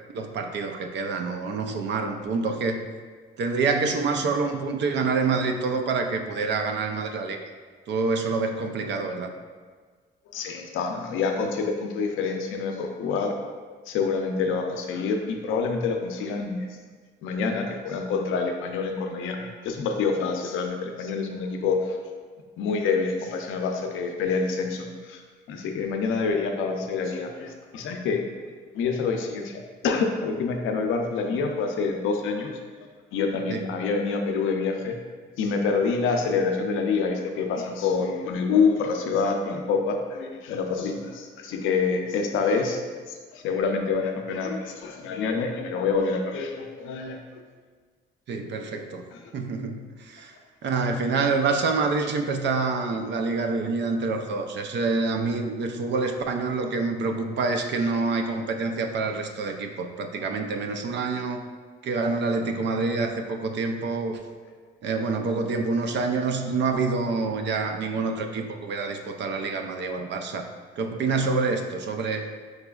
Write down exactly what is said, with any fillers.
los partidos que quedan, o no sumar un punto. Es que tendría que sumar solo un punto y ganar el Madrid todo para que pudiera ganar el Madrid la Liga. Tú eso lo ves complicado, ¿verdad? Sí, está, había con siete puntos de diferencia, no por jugar, seguramente lo va a conseguir y probablemente lo consigan mañana, que juegan contra el Español en Cornellá. Es un partido fácil, realmente el Español es un equipo muy débil en comparación al Barça que pelea el descenso. Así que mañana deberían avanzar la Liga. ¿Y sabes qué? Mira esa coincidencia. La última vez que ganó el Barça la Liga fue hace dos años y yo también había venido a Perú de viaje y me perdí la celebración de la Liga, ¿viste? Que pasan por, por el B U, por la ciudad, por la Copa, pero por sí. Así que esta vez seguramente van a campeonar mañana y me lo voy a volver a perder. Sí, perfecto. Ah, al final, el Barça-Madrid siempre está la liga reñida entre los dos. Es, eh, a mí, del fútbol español, lo que me preocupa es que no hay competencia para el resto de equipos. Prácticamente menos un año que ganó el Atlético Madrid hace poco tiempo. Eh, bueno, poco tiempo, unos años. No, no ha habido ya ningún otro equipo que hubiera disputado la Liga Madrid o el Barça. ¿Qué opinas sobre esto? Sobre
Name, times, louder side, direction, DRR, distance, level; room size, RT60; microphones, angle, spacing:
voice 1, 0.1-2.9 3.4-7.4 7.9-9.3 33.5-33.6 48.3-49.1 49.3-50.3 50.6-61.4 61.8-64.2 64.8-70.5 70.8-72.3, right 4 dB, 65° right, 5 dB, 0.5 m, -27 dB
voice 2, 10.3-13.3 13.9-16.8 17.2-22.0 22.6-25.2 25.5-28.2 28.7-32.6 33.1-35.0 35.4-42.8 43.1-47.2 49.1-49.2 65.9-66.0, left 4 dB, 90° left, 3 dB, 0.5 m, -27 dB
4.9 x 3.9 x 2.3 m, 1.5 s
cardioid pair, 90°, 20 cm